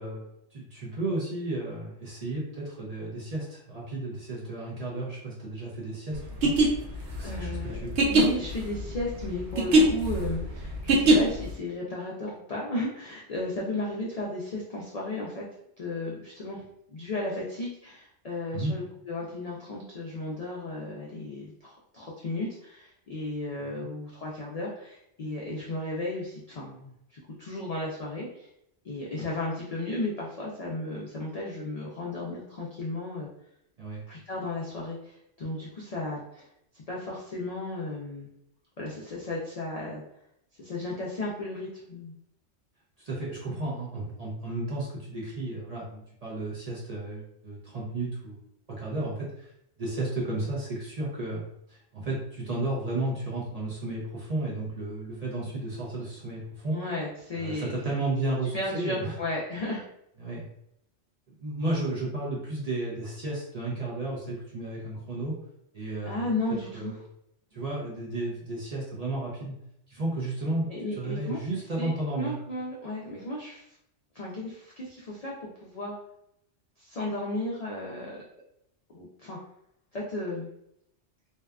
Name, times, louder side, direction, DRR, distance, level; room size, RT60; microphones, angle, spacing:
voice 1, 0.0-6.5 7.2-7.9 18.5-18.7 33.8-34.0 43.0-48.4 48.7-49.5 49.8-51.4 51.7-56.8 57.4-59.1 60.2-60.5 61.4-65.4 65.7-67.0 67.5-69.6 69.9-70.7 71.0-72.4, right 2 dB, 45° right, -5 dB, 0.5 m, -33 dB
sound 1, 6.3-11.5, right 2 dB, 75° right, 0.9 m, -22 dB
voice 2, 7.0-7.8 8.1-15.4 15.8-28.5 28.8-33.3 34.1-36.5 36.7-38.3 38.8-40.0 40.6-42.1 56.7-57.7 58.5-59.8 66.1-66.9 70.7-71.4 71.8-73.6 74.1-76.0 76.8-78.2 78.9-79.4 79.9-80.5, left 2 dB, 70° left, -4 dB, 0.3 m, -34 dB
2.7 x 2.3 x 2.2 m, 0.77 s
omnidirectional pair, 1.2 m